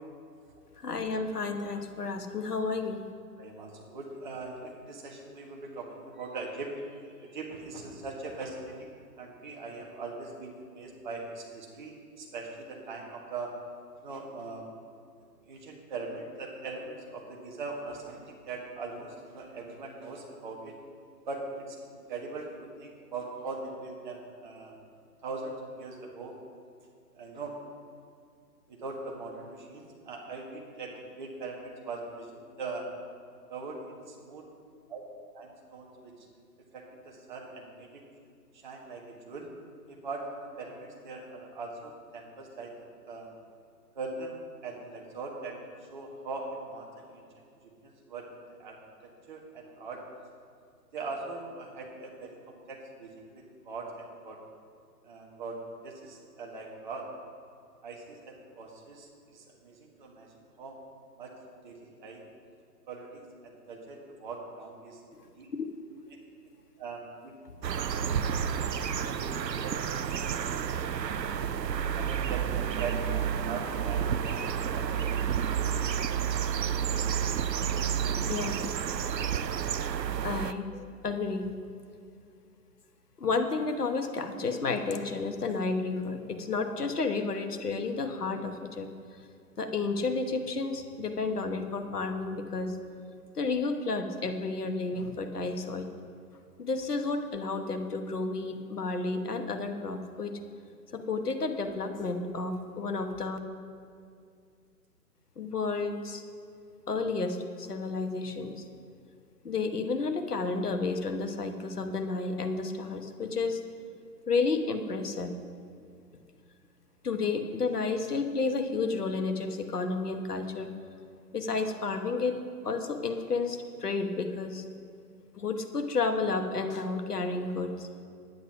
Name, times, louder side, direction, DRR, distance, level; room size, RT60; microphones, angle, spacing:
voice 1, 0.8-3.0 65.5-65.7 78.2-78.8 80.2-81.5 83.2-88.9 89.6-92.8 93.4-95.9 96.6-100.4 100.9-103.4 105.4-106.2 106.9-108.6 109.4-113.6 114.3-115.4 117.0-120.7 121.3-124.6 125.4-127.9, left 3 dB, 70° left, 6 dB, 1.2 m, -31 dB
voice 2, 3.4-13.5 14.0-14.7 15.5-20.7 21.3-22.5 22.8-24.7 25.2-26.3 27.1-27.5 28.7-30.9 31.2-32.9 33.5-34.4 34.9-35.0 35.3-36.3 36.7-38.0 38.5-39.5 39.9-42.7 43.0-43.3 43.9-44.3 44.6-45.5 45.8-46.9 47.1-47.4 47.8-48.7 49.3-50.0 50.9-54.4 55.0-55.5 55.8-57.1 57.8-60.3 60.6-60.8 61.2-61.3 61.6-62.2 62.9-65.0 65.3-65.5 66.8-67.3 67.7-67.8 68.1-69.8 71.9-74.9, right 3 dB, 30° right, 0 dB, 1.6 m, -41 dB
sound 1, 67.6-80.5, right 8 dB, 85° right, 0.6 m, -30 dB
10.0 x 9.4 x 5.8 m, 2.4 s
figure-of-eight pair, 140°, 49 cm